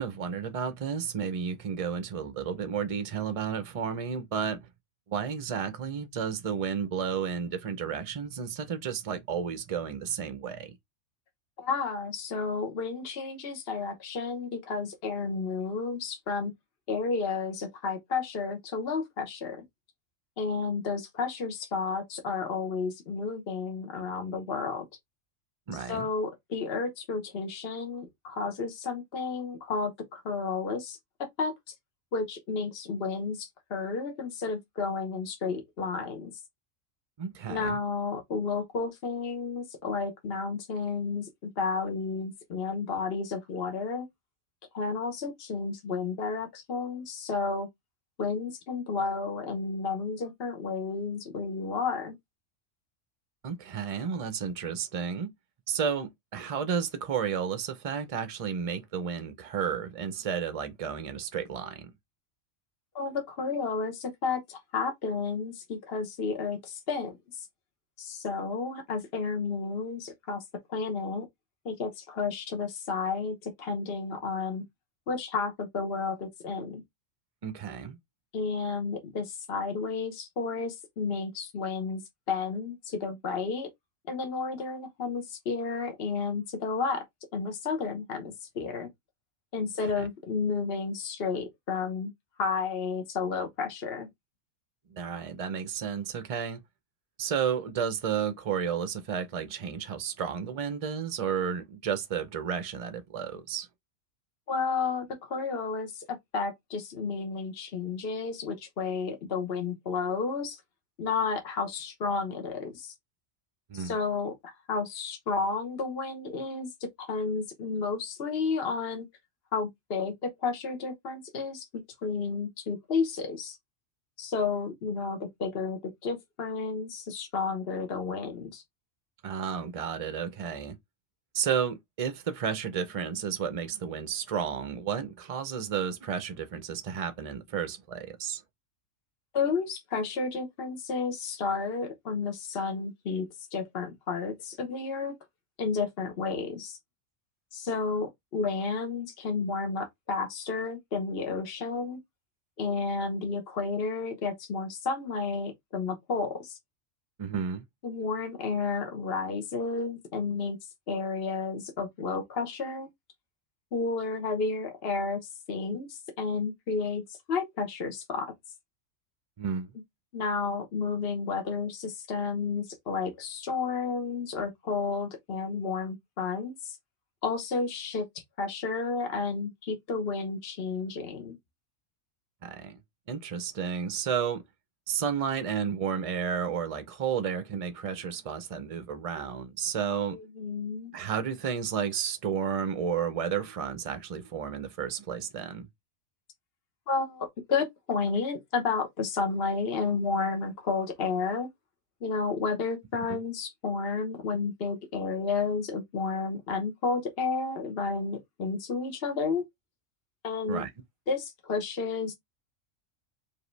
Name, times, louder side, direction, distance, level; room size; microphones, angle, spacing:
voice 1, 0.0-4.7 5.1-10.8 25.7-26.1 37.2-37.8 53.4-55.3 55.7-61.9 77.4-78.0 90.0-90.1 94.9-96.6 97.2-103.7 113.7-113.9 129.2-130.8 131.3-138.4 157.2-157.7 169.4-169.7 182.4-182.8 183.1-184.4 184.9-190.2 190.9-195.7 203.1-203.2 210.5-210.7, right 7 dB, 40° right, 0.5 m, -32 dB
voice 2, 11.6-16.5 16.9-19.6 20.4-24.8 25.9-31.0 31.4-31.7 32.1-36.3 37.5-44.1 44.7-47.7 48.2-52.1 62.9-67.5 68.0-70.4 70.7-71.2 71.6-74.6 75.1-76.8 78.3-82.0 82.3-83.7 84.1-87.0 87.3-88.9 89.5-92.1 92.4-94.1 104.5-110.6 111.0-112.9 113.7-114.3 114.7-116.7 117.0-119.1 119.5-121.7 122.0-123.6 124.2-128.6 139.3-143.3 143.5-145.1 145.6-146.8 147.5-152.0 152.6-156.6 157.8-160.6 160.9-162.9 163.7-165.2 165.5-168.3 170.1-176.8 177.2-178.1 178.4-181.4 190.1-191.0 196.9-201.5 202.0-209.4 210.2-210.6 211.1-212.1, left 4 dB, 50° left, 1.1 m, -31 dB
4.8 x 2.7 x 3.2 m
omnidirectional pair, 1.3 m